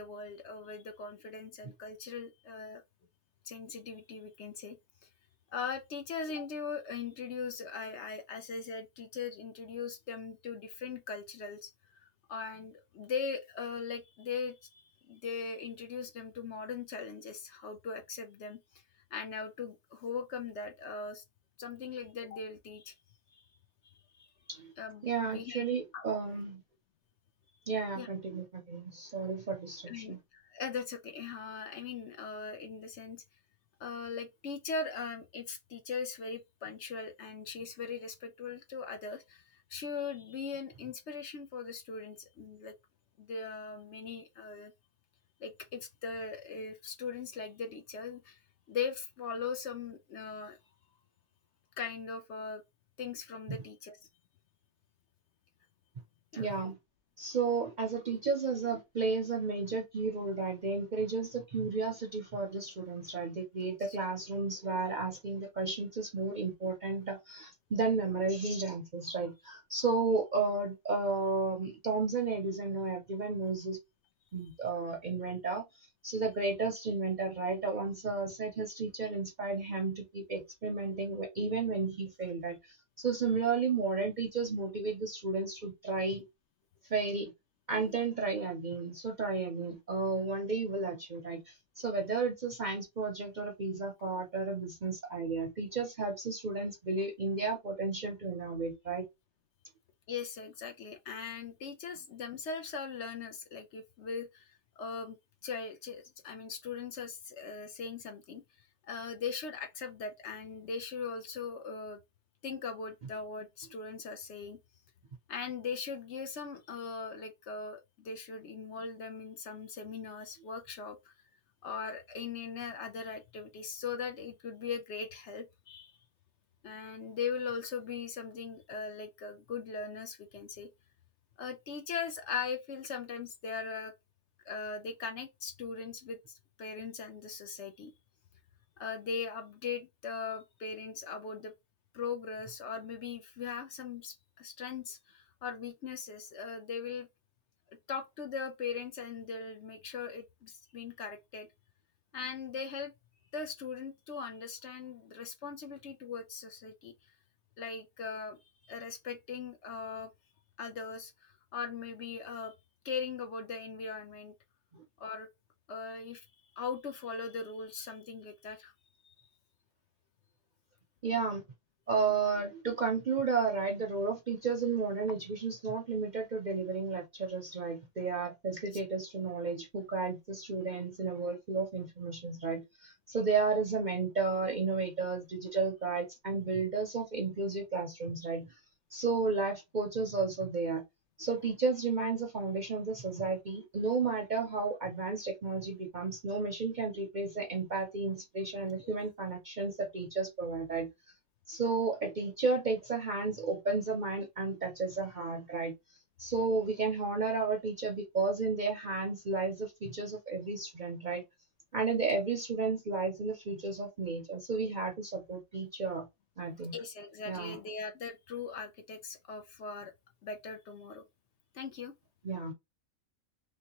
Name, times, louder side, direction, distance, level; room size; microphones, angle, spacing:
voice 1, 0.0-2.8 3.4-4.8 5.5-11.7 12.0-18.6 19.1-21.2 21.6-22.9 23.3-23.4 24.2-24.3 24.8-25.6 25.9-26.0 28.0-28.1 29.9-33.2 33.8-39.4 39.7-42.7 43.2-44.7 45.4-48.4 48.7-50.6 51.8-52.6 53.0-54.0 56.3-56.4 63.9-64.0 100.1-105.2 105.4-108.4 108.8-112.0 112.4-114.6 115.3-121.1 121.6-125.9 126.6-130.7 131.4-133.9 134.5-136.2 136.6-137.9 138.8-141.5 141.9-147.1 147.9-151.5 152.1-152.9 153.3-156.9 157.6-158.4 158.6-160.1 160.6-162.5 162.8-164.3 165.0-165.3 165.7-166.3 166.6-168.7 169.0-169.1 198.8-198.9 216.7-219.9 220.2-221.0 221.5-221.9, left 5 dB, 65° left, 0.9 m, -40 dB
voice 2, 25.0-26.6 27.7-30.2 53.5-53.6 56.3-56.8 57.2-73.8 74.3-75.6 76.0-86.3 86.9-87.3 87.7-99.1 164.7-164.8 171.0-171.4 171.9-188.5 188.9-190.8 191.2-200.9 201.5-205.7 206.2-211.2 211.7-216.1 216.4-216.8 217.3-217.6 222.2-222.5, right 4 dB, 50° right, 0.6 m, -33 dB
3.2 x 3.1 x 2.9 m
omnidirectional pair, 1.4 m